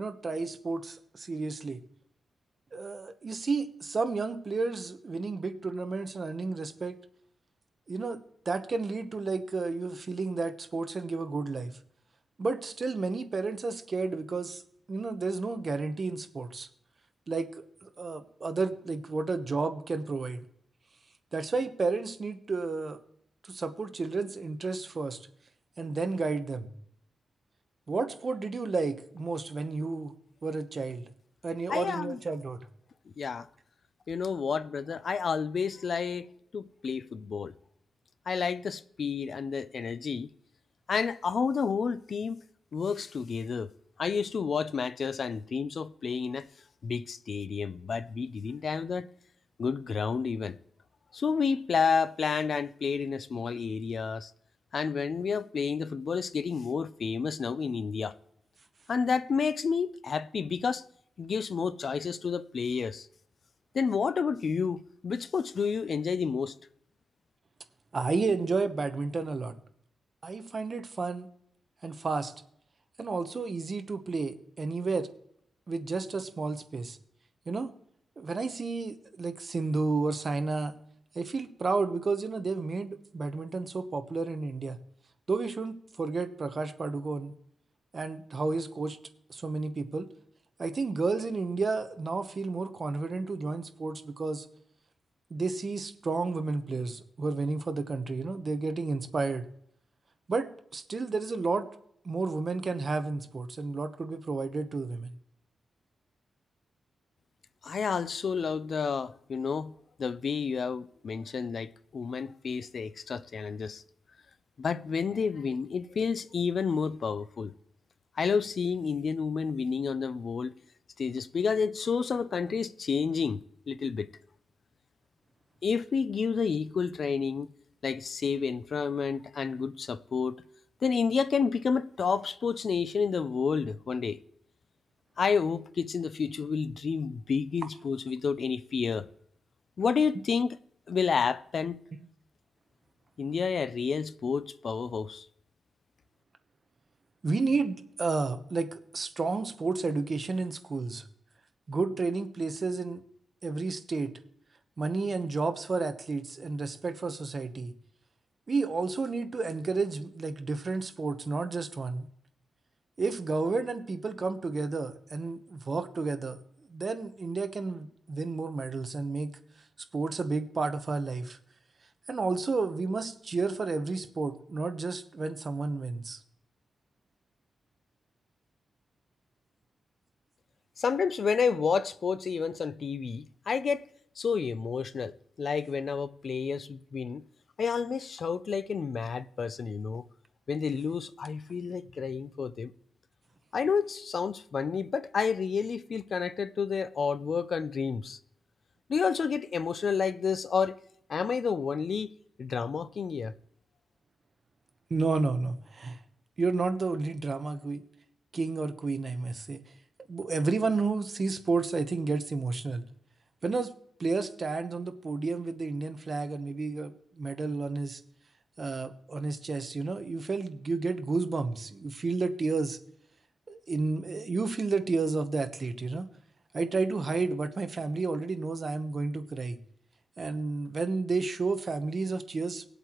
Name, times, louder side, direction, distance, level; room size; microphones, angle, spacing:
voice 1, 0.0-1.8 2.7-7.0 7.9-11.7 12.4-14.6 14.9-16.7 17.3-20.4 21.3-23.0 23.4-25.2 25.8-26.7 27.9-30.1 30.4-31.0 31.4-32.6 67.9-69.5 70.2-71.3 71.8-72.3 73.0-75.1 75.7-77.0 77.5-77.7 78.2-80.7 81.1-84.8 85.3-87.3 87.9-89.0 89.3-90.1 90.6-94.5 95.3-99.5 100.3-101.7 102.0-105.1 147.2-151.0 151.7-153.0 153.4-154.1 154.8-157.7 158.5-162.1 163.0-166.4 166.7-169.3 169.9-171.4 172.1-176.2 204.9-206.0 206.4-207.8 208.3-209.6 210.1-212.8 213.4-213.7 214.0-218.0 218.6-222.8 223.5-226.1 226.5-229.6 230.2-232.6, right 4 dB, 45° right, 1.0 m, -31 dB
voice 2, 31.7-32.2 33.2-33.5 34.1-36.3 36.5-37.5 38.3-40.3 40.9-42.4 42.7-43.7 44.0-46.5 46.8-49.1 49.6-50.6 51.1-54.3 54.7-58.1 58.9-60.8 61.2-63.1 63.7-66.5 107.6-109.7 110.0-113.8 114.6-117.5 118.2-120.5 121.0-124.1 125.6-127.5 127.8-130.4 130.8-134.2 135.2-139.1 139.8-140.6 140.9-141.8 143.2-145.3 180.8-183.8 184.2-185.1 185.4-187.2 187.6-190.0 190.5-192.7 193.5-198.2 198.9-200.7 201.1-202.1 202.4-203.3, left 5 dB, 55° left, 0.5 m, -30 dB
19.5 x 8.0 x 3.0 m
cardioid pair, 105°, 0 cm